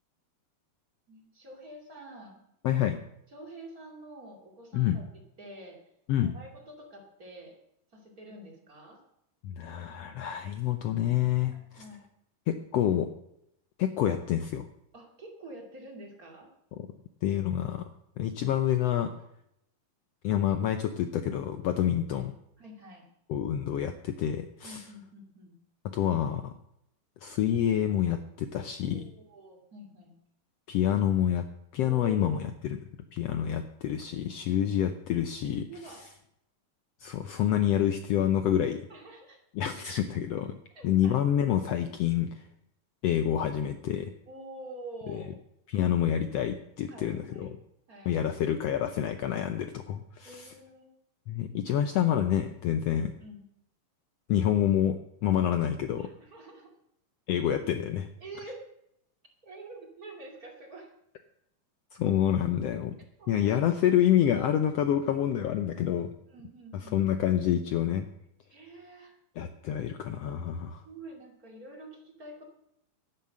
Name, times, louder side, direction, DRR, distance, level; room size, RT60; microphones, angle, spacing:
voice 1, 1.1-2.4 3.3-5.0 5.4-5.8 6.2-7.5 7.9-9.0 11.5-12.1 14.9-16.5 17.3-17.5 22.6-23.1 24.6-25.6 28.9-30.2 31.8-32.4 35.7-36.0 38.9-39.4 40.7-41.3 44.3-45.3 46.9-47.5 47.9-48.2 50.2-50.9 53.0-53.4 55.9-56.7 58.2-58.6 59.4-60.9 63.2-63.5 66.3-67.1 68.5-69.1 70.8-72.4, right 2 dB, 30° right, 1 dB, 2.5 m, -47 dB
voice 2, 2.6-3.0 4.7-5.0 6.1-6.3 9.4-11.8 12.5-13.1 13.8-14.7 16.8-16.9 17.2-17.8 18.2-19.1 20.2-22.3 23.3-24.8 25.9-26.5 27.2-29.0 30.7-31.4 31.7-32.8 33.1-35.7 37.0-38.8 39.6-40.5 40.8-42.4 43.0-44.1 45.1-45.2 45.7-47.5 48.1-50.5 51.3-53.1 54.3-55.0 55.2-56.1 57.3-58.1 61.9-62.9 63.3-66.1 66.7-68.1 69.4-70.8, left 10 dB, 85° left, 9 dB, 1.4 m, -27 dB
11.5 x 11.0 x 7.5 m, 0.78 s
omnidirectional pair, 3.7 m